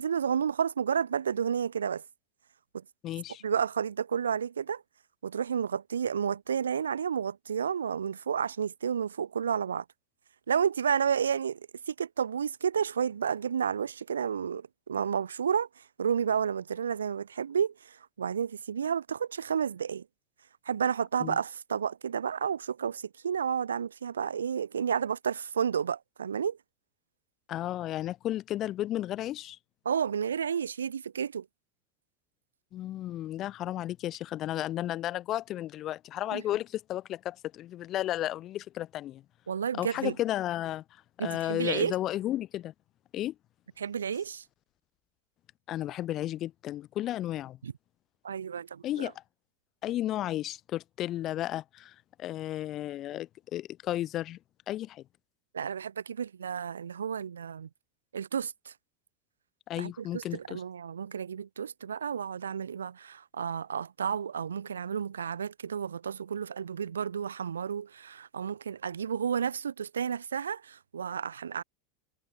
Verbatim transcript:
زبدة صغنونة خالص مجرد مادة دهنية كده بس، ماشي. وتصبّي بقى الخليط ده كله عليه كده، وتروحي مغطية موطية العين عليها مغطياه م من فوق عشان يستوي من فوق كله على بعضه. لو أنتِ بقى ناوية إيه يعني سيكة تبويظ كده، شوية بقى جبنة على الوش كده م م مبشورة، رومي بقى والّا موتزاريلا زي ما بتحبي، وبعدين تسيبيها ما بتاخدش خمس دقايق. باحب أنا أحطها إمم. بقى في طبق كده بقى وشوكة وسكينة وأقعد أعمل فيها بقى إيه، كإني قاعدة بافطر في فندق بقى، فاهماني؟ آه، يعني آكل كده البيض من غير عيش؟ آه، من غير عيش، هي دي فكرته. إمم، لأ حرام عليكِ يا شيخة، ده أنا ده أنا ده أنا جُعت من دلوقتي، حرام عليكِ باقول لِك لسه واكلة كبسة تقولي لي بيض لا، لا، لأ، قولي لي فكرة تانية، والله أو بجد حاجة أنتِ كده أنتِ بتحبي آآ العيش؟ زوّقيه لي كده. إيه؟ بتحبي العيش؟ أنا باحب العيش جدًا بكل أنواعه. أيوه، طب أي أي نوع عيش، تورتيلا بقى آآ ك كايزر، أي حاجة. لأ، أنا باحب أجيب ال اللي هو ال التوست. باحب أيوه، ممكن التوست التوست. بأنواعه، ممكن أجيب التوست بقى وأقعد أعمل إيه بقى، آآ أقطّعه أو ممكن أعمله مكعبات كده وأغطسه كله في قلب بيض برضه وأحمّره، أو ممكن أجيبه هو نفسه التوستاية نفسها وأحم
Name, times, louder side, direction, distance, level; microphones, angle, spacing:
voice 1, 0.0-2.0 3.4-4.8 5.2-9.8 10.5-11.6 11.9-15.7 16.0-20.0 20.7-26.6 29.8-31.4 36.3-36.4 39.5-40.1 41.2-41.9 43.8-44.4 47.6-47.7 48.2-49.1 55.5-57.7 58.1-58.7 59.8-71.6, right 7 dB, 75° right, 2.4 m, -31 dB
voice 2, 3.0-3.4 21.2-21.4 27.5-29.6 32.7-39.2 39.8-40.8 41.2-42.7 43.1-43.3 45.7-47.6 48.8-49.2 49.8-54.4 54.7-55.0 59.7-60.6, left 13 dB, 40° left, 1.1 m, -33 dB
figure-of-eight pair, 80°, 0 cm